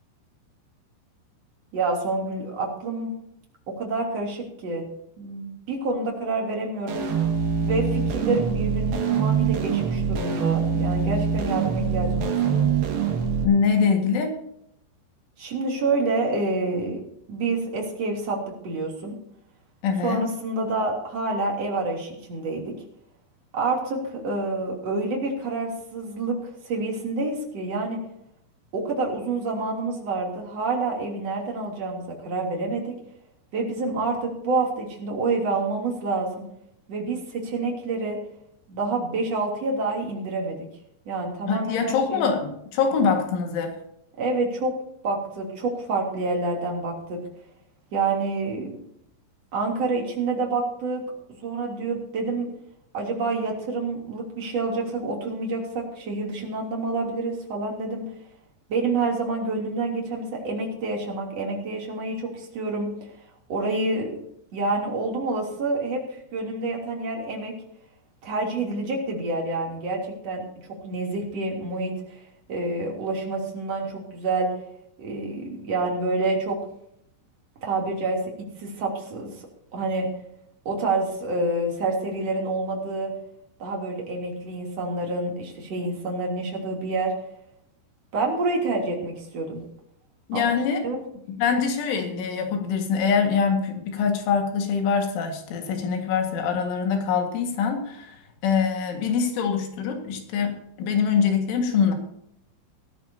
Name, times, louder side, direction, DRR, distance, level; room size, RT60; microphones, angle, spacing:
voice 1, 1.7-3.1 3.7-4.8 5.2-7.0 7.6-12.7 15.4-17.0 17.3-19.1 20.0-22.7 23.5-28.0 28.7-33.0 33.5-36.4 36.9-38.2 38.7-40.7 41.1-42.3 44.2-44.7 45.0-47.2 47.9-48.7 49.5-51.0 51.4-52.5 52.9-58.0 58.7-62.9 63.5-64.2 64.5-66.0 66.3-67.5 68.2-70.4 70.7-72.0 72.5-74.5 75.0-76.6 77.6-79.3 79.7-80.1 80.7-83.1 83.6-87.1 88.1-89.6 90.3-90.5 90.8-91.0, right 3 dB, 40° right, -1 dB, 3.6 m, -28 dB
sound 1, 6.9-13.4, right 6 dB, 60° right, 3.4 m, -24 dB
voice 2, 13.4-14.4 19.8-20.2 41.5-43.8 90.3-90.9 91.3-101.9, left 6 dB, 85° left, 4 dB, 4.3 m, -24 dB
17.5 x 14.0 x 2.8 m, 0.76 s
omnidirectional pair, 5.4 m